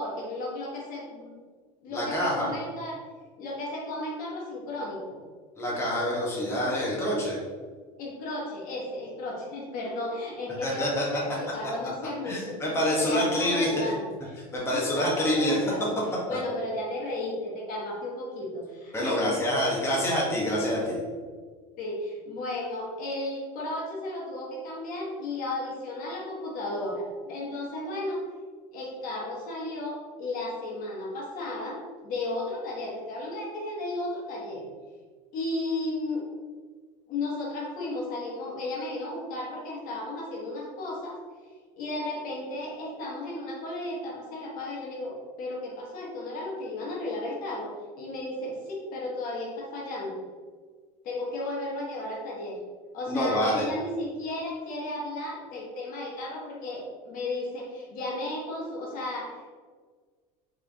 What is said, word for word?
porque lo lo que se lo La que se come caja, el ca lo que se come el carro sincrónico. la caja de velocidades, el croche. El croche, ese, el croche, perdón, es que de de carro no sé mucho. Me parece una Fíjate que trivia, ahorita me parece una trivia. bueno, pero ya te reíste, te calmaste un poquito. Bueno, gracias a gracias a ti, gracias a ti. Sí, bueno, el croche se lo tuvo que cambiar y adicionar la computadora. Entonces, bueno, el carro salió la semana pasada de otro taller, te estoy hablando de este es el del otro taller. Y mm, nosotras fuimos, salimos, ella me vino a buscar porque estábamos haciendo unas cosas y de repente estamos en una cola y el carro se le apaga y yo le digo, ¿pero qué pasó? Esto no era lo que le iban a arreglar el carro. Y me dice, sí, pero todavía está fallando. Tengo que volverlo a llevar al taller. O No sea, ella ya vale. ni siquiera quiere hablar del tema del carro porque me dice, llamé con su, o sea,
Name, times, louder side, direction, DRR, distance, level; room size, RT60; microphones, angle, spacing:
voice 1, 0.0-1.3 1.8-3.0 3.4-5.2 8.0-14.4 14.7-15.9 16.3-19.4 21.8-28.2 28.7-34.6 35.3-36.2 37.1-41.2 41.8-50.2 51.0-52.6 52.9-59.4, left 2 dB, 50° left, -3 dB, 1.3 m, -34 dB
voice 2, 1.9-2.5 5.6-7.4 10.6-11.0 12.2-13.7 14.5-15.6 16.1-16.4 18.9-21.0 53.1-53.6, equal, 15° left, -5 dB, 1.3 m, -26 dB
4.3 x 3.5 x 3.5 m, 1.5 s
supercardioid pair, 130°, 18 cm